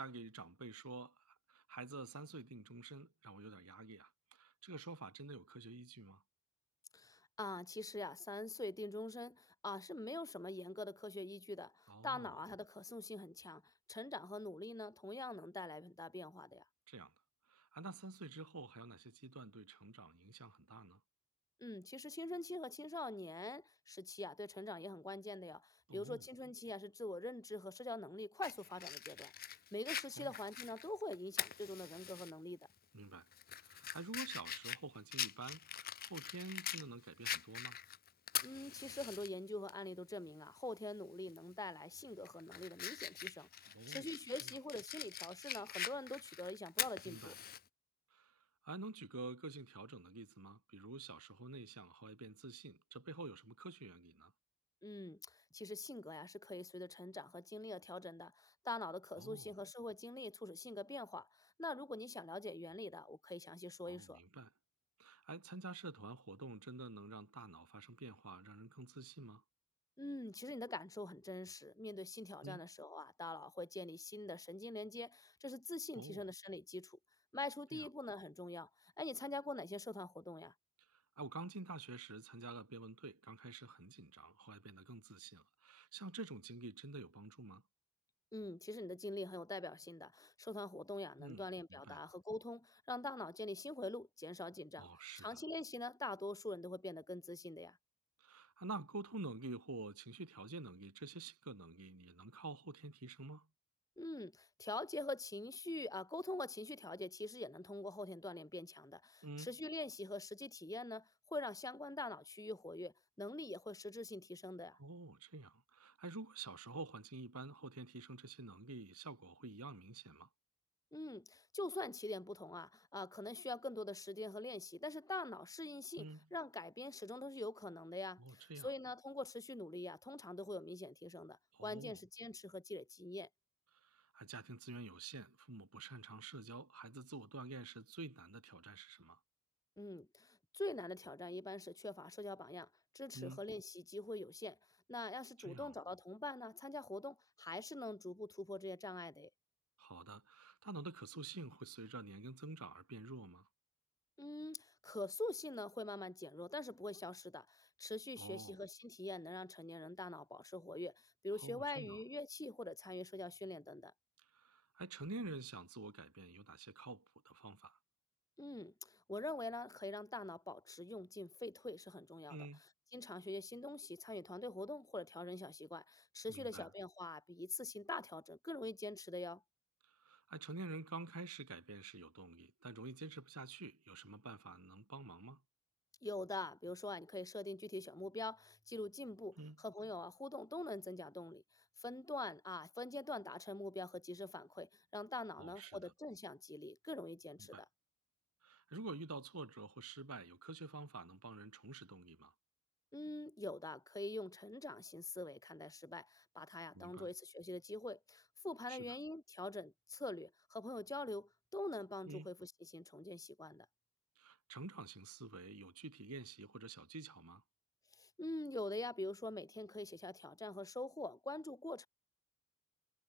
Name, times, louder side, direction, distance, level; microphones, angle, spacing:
voice 1, 0.0-6.2 11.9-12.3 16.9-17.1 17.5-21.0 25.9-26.2 30.2-30.4 32.9-33.3 33.6-37.8 43.7-44.1 47.1-47.4 48.1-54.3 59.2-59.5 63.9-64.5 65.0-69.4 72.4-72.6 75.9-76.3 77.7-77.9 80.8-87.6 91.2-91.4 91.8-92.0 94.8-95.4 98.2-103.5 109.2-109.5 114.8-120.3 126.0-126.3 128.2-128.7 131.5-132.0 133.7-139.2 143.1-143.4 145.4-145.7 149.8-153.5 158.2-158.6 161.4-162.0 164.3-167.8 172.3-172.6 176.3-176.7 179.8-185.4 189.4-189.6 195.4-195.9 197.4-197.6 198.4-202.3 206.7-207.1 208.7-208.9 212.1-212.3 214.2-217.4, right 3 dB, 85° right, 2.5 m, -49 dB
voice 2, 6.9-16.6 21.6-32.6 38.4-47.3 54.8-64.2 70.0-77.0 77.3-80.5 88.3-94.9 95.2-97.8 104.0-114.7 120.9-133.3 139.8-142.7 142.9-144.6 144.9-149.3 154.2-163.9 168.4-172.4 172.9-179.4 186.0-191.4 191.8-197.6 202.9-213.7 218.0-221.9, left 2 dB, 15° left, 1.2 m, -45 dB
Fire, 28.4-32.3 32.7-32.8 33.3-36.9 37.2-39.3 39.7-39.8 41.3-41.5 42.0-47.6, left 10 dB, 40° left, 1.9 m, -44 dB
head